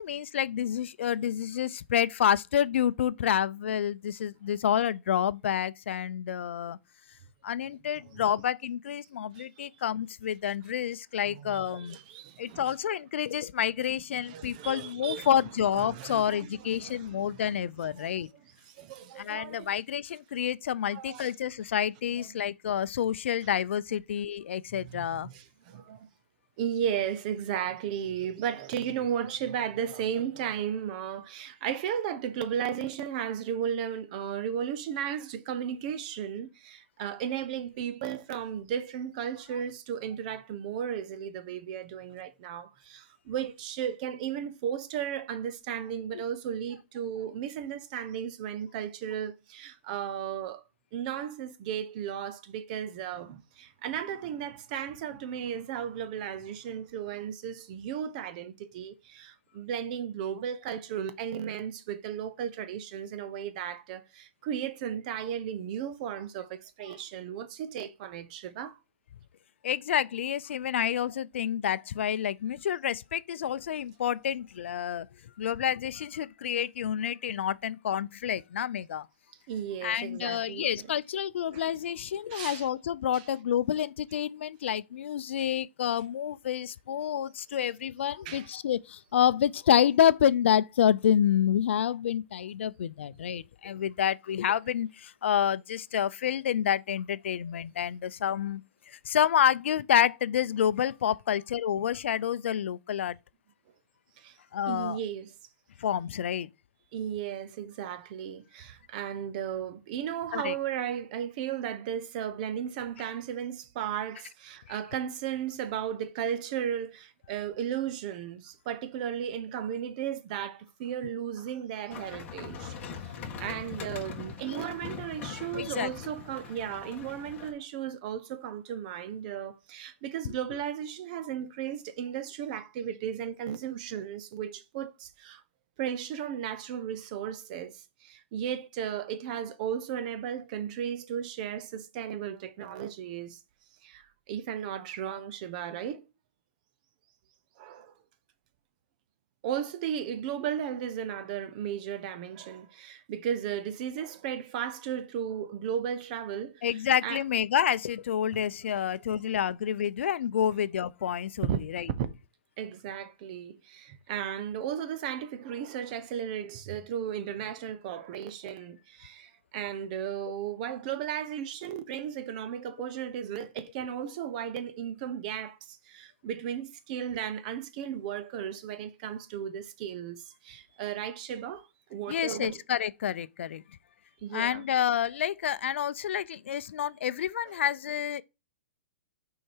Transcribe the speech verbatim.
means like disease, uh, diseases spread faster due to travel. This is this all are drawbacks, and uh, unintended drawback increased mobility comes with a risk like um, it also encourages migration. People move for jobs or education more than ever, right? And the migration creates a multicultural societies like uh, social diversity, etc. Yes, exactly. But uh, you know what, Shiba, at the same time, uh, I feel that the globalization has revol- uh, revolutionized communication, uh, enabling people from different cultures to interact more easily the way we are doing right now, which uh, can even foster understanding but also lead to misunderstandings when cultural uh, nonsense get lost because. Uh, Another thing that stands out to me is how globalization influences youth identity, blending global cultural elements with the local traditions in a way that uh, creates entirely new forms of expression. What's your take on it, Shiba? Exactly. Yes, even I also think that's why like mutual respect is also important. Uh, globalization should create unity, not in conflict, na Mega. Yes, And uh, yes, exactly. cultural globalization has also brought a global entertainment like music, uh, movies, sports to everyone, which uh, which tied up in that certain. We have been tied up in that, right? And with that, we have been uh, just uh, filled in that entertainment, and some some argue that this global pop culture overshadows the local art uh, Yes. forms, right? Yes, exactly. And uh, you know, Correct. however, I, I feel that this uh, blending sometimes even sparks uh, concerns about the cultural uh, illusions, particularly in communities that fear losing their heritage. And um, environmental issues Exactly. also come, yeah, environmental issues also come to mind uh, because globalization has increased industrial activities and consumptions, which puts pressure on natural resources. Yet, uh, it has also enabled countries to share sustainable technologies. If I'm not wrong, Shiba, right? Also, the global health is another major dimension because uh, diseases spread faster through global travel. Exactly, And Mega, as you told us, uh, I totally agree with you and go with your points only, right? exactly. And also, the scientific research accelerates uh, through international cooperation. And uh, while globalization brings economic opportunities, with it can also widen income gaps between skilled and unskilled workers when it comes to the skills. Uh, right, Shiba? What? Uh, Yes, what? yes, correct, correct, correct. Yeah. And uh, like, uh, and also like, it's not everyone has a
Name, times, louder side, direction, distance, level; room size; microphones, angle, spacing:
voice 1, 0.0-6.8 7.4-12.0 12.4-18.3 19.2-25.3 69.6-75.1 75.4-79.1 79.8-98.6 98.9-103.2 104.5-105.0 105.8-106.5 110.3-110.6 122.6-123.2 124.5-124.6 125.3-125.9 156.6-161.9 182.1-183.6 184.3-188.2, left 9 dB, 65° left, 0.5 m, -28 dB
voice 2, 9.3-9.7 11.2-12.6 14.2-15.3 15.7-17.4 17.8-19.7 20.9-21.3 22.2-22.3 24.7-26.1 26.6-50.6 50.9-68.8 79.5-80.9 81.5-81.6 82.3-82.7 83.1-83.2 85.4-85.5 88.2-88.5 104.2-104.4 104.7-105.3 106.9-123.1 123.4-135.4 135.8-143.4 143.8-146.0 147.6-147.9 149.4-156.7 157.0-157.2 158.3-158.4 161.5-161.6 162.0-162.1 162.6-182.6 184.2-184.6, right 9 dB, 40° right, 0.9 m, -35 dB
sound 1, 121.9-127.5, left 6 dB, 20° left, 1.8 m, -42 dB
6.3 x 4.7 x 4.4 m
hypercardioid pair, 155°, 7 cm